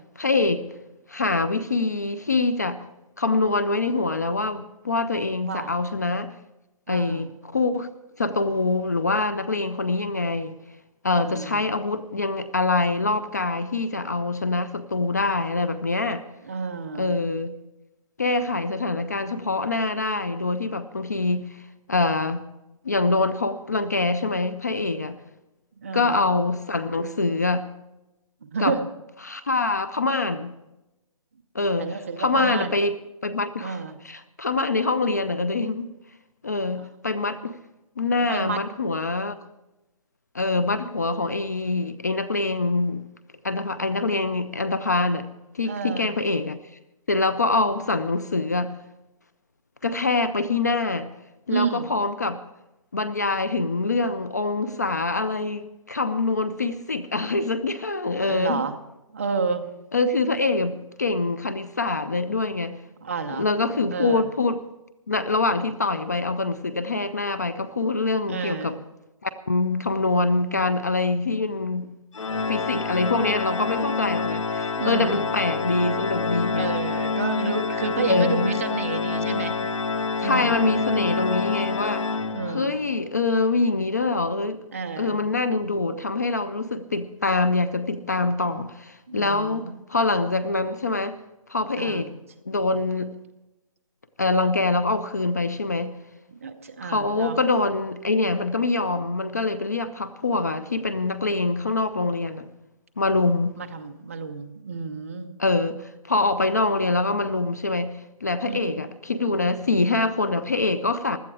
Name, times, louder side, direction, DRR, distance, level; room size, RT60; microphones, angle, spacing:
voice 1, 0.2-0.6 1.1-2.8 3.2-6.3 6.9-7.9 8.2-10.6 11.0-16.2 17.0-17.5 18.2-21.5 21.9-22.4 22.8-25.2 25.9-27.7 28.6-28.8 29.2-30.5 31.5-33.0 33.2-35.9 36.4-37.6 38.0-39.4 40.3-43.0 43.4-45.3 45.5-46.6 47.1-48.7 49.8-51.1 51.5-52.4 52.9-58.7 59.9-62.8 63.4-64.6 65.1-68.8 69.2-71.9 72.5-76.7 78.1-78.5 80.2-82.1 82.5-84.6 85.0-91.2 91.5-92.1 92.5-93.1 94.2-95.9 96.8-102.5 103.0-103.6 105.4-111.2, left 3 dB, 30° left, 13 dB, 0.4 m, -24 dB
voice 2, 6.9-7.2 11.1-11.6 16.4-17.2 25.8-26.2 28.4-28.8 31.8-32.7 33.6-34.0 36.8-36.9 38.2-38.6 45.7-46.1 51.5-51.9 58.2-58.7 59.1-59.6 63.0-63.5 63.9-64.3 68.3-68.8 74.8-75.2 76.5-79.6 80.2-80.6 82.3-82.7 84.7-85.2 89.1-89.8 91.8-92.0 96.3-97.4 103.6-105.3 108.4-108.6, right 4 dB, 25° right, 6 dB, 0.7 m, -30 dB
Organ, 72.1-82.9, left 4 dB, 60° left, 1.0 m, -27 dB
16.5 x 12.0 x 4.7 m, 0.97 s
hypercardioid pair, 175°, 18 cm